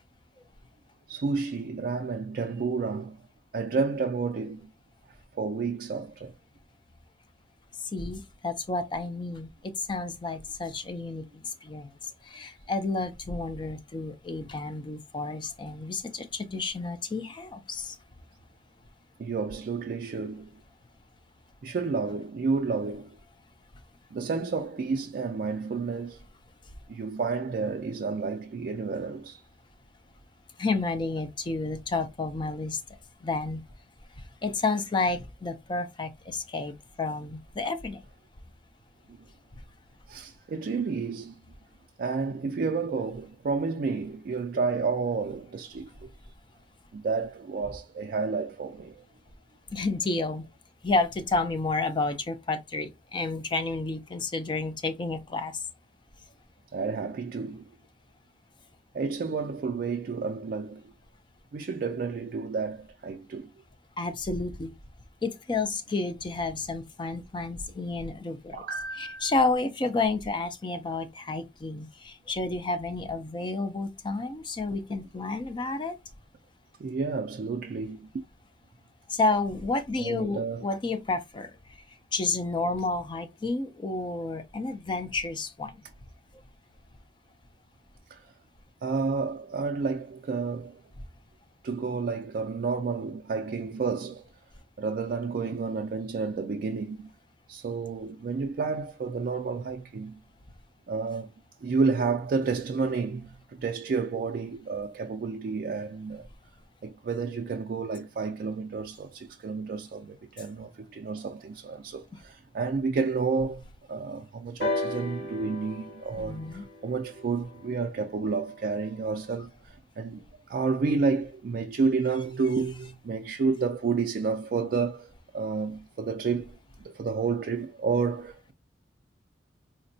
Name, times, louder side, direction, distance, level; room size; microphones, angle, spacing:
voice 1, 1.1-3.2 3.5-4.7 5.1-6.3 19.2-20.6 21.6-23.2 24.1-26.2 26.9-29.4 39.1-39.2 40.1-41.4 42.0-46.1 46.9-49.0 56.7-57.7 58.9-60.9 61.5-63.5 68.5-69.3 76.8-78.1 80.0-80.7 88.1-88.3 88.8-90.8 91.6-94.3 94.8-97.1 97.5-100.2 100.9-101.3 101.6-106.3 106.8-128.5, right 4 dB, 55° right, 0.3 m, -30 dB
voice 2, 7.9-18.0 30.6-32.8 33.2-33.6 34.2-38.0 49.7-50.5 50.8-55.6 64.0-64.7 65.2-68.6 69.0-76.0 79.1-81.5 82.1-85.8 116.2-116.6, left 3 dB, 25° left, 0.4 m, -30 dB
sound 1, 114.6-118.4 119.4-119.5, left 1 dB, 70° left, 2.2 m, -35 dB
3.8 x 2.2 x 2.6 m
head